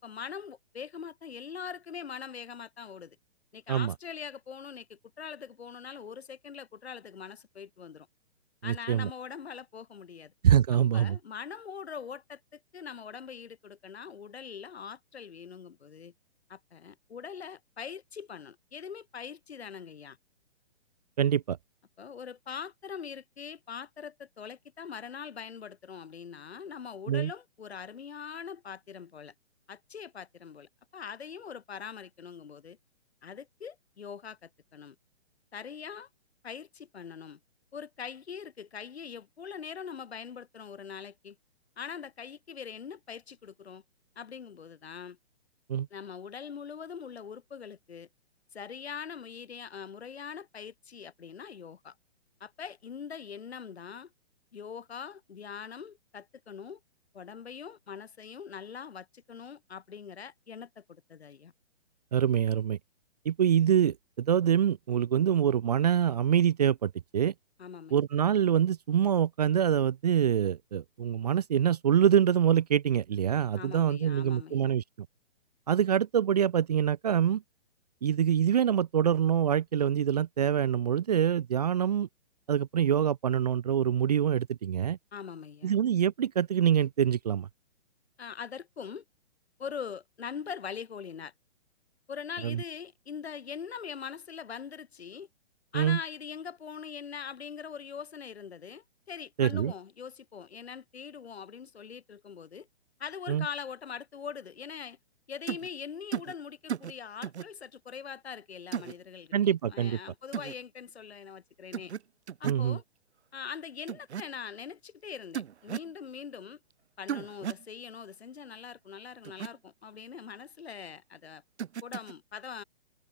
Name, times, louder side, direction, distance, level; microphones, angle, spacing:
voice 1, 0.0-3.2 3.5-8.1 8.6-10.3 10.9-16.1 16.5-20.2 22.0-29.3 29.7-32.8 33.2-35.0 35.5-36.1 36.4-37.4 37.7-41.4 41.8-43.8 44.2-45.2 45.9-48.1 48.5-51.9 52.4-54.1 54.5-56.8 57.1-61.5 67.6-68.0 73.5-74.7 85.1-85.7 88.2-89.0 89.6-91.3 92.1-95.3 95.7-102.7 103.0-105.0 105.3-111.9 112.4-112.8 113.3-116.6 117.0-121.4 121.8-122.6, left 7 dB, 70° left, 6.1 m, -42 dB
voice 2, 8.6-9.1 10.4-11.2 21.2-21.6 27.1-27.3 45.7-45.9 62.1-62.8 63.3-67.3 67.9-74.8 75.7-77.4 78.0-82.1 82.5-85.0 85.6-87.5 92.4-92.6 95.7-96.0 99.4-99.7 103.3-103.5 109.3-110.0 112.4-112.8, right 9 dB, 40° right, 0.5 m, -25 dB
sound 1, 105.5-105.7 106.1-106.3 106.7-106.9 107.2-107.5 108.7-108.9 110.3-110.5 111.7-112.0 112.3-112.6 113.9-114.2 115.3-115.9 117.1-117.6 119.2-119.5 121.6-122.1, right 8 dB, 85° right, 0.9 m, -35 dB
hypercardioid pair, 160°, 33 cm